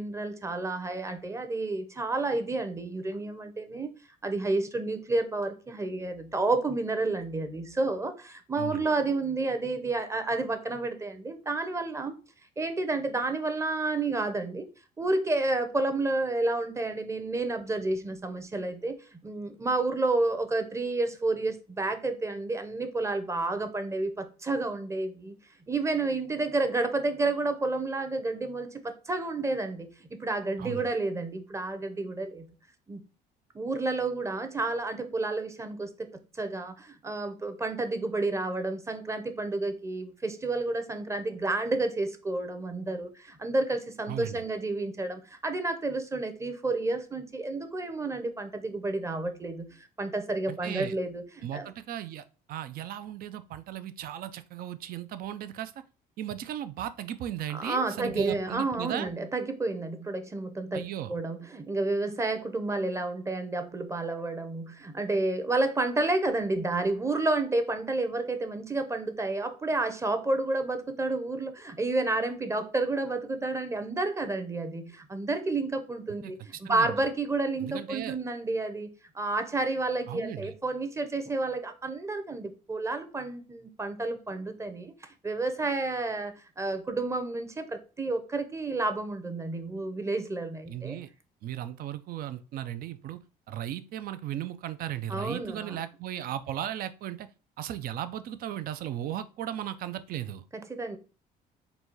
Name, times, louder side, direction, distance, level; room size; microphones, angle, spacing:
voice 1, 0.0-3.9 4.2-12.2 12.6-14.7 15.0-25.4 25.7-32.5 32.9-33.0 33.5-51.7 57.5-78.9 79.1-84.9 85.2-91.0 95.1-95.8 100.5-101.0, right 2 dB, 15° right, 0.7 m, -30 dB
voice 2, 44.1-44.4 50.5-50.9 51.4-55.7 56.2-59.1 60.7-61.1 76.2-76.3 76.6-76.9 77.6-78.2 80.1-80.5 90.7-91.1 91.4-93.2 93.5-97.3 97.6-100.4, right 11 dB, 60° right, 0.5 m, -36 dB
4.0 x 2.3 x 4.5 m
cardioid pair, 110°, 17 cm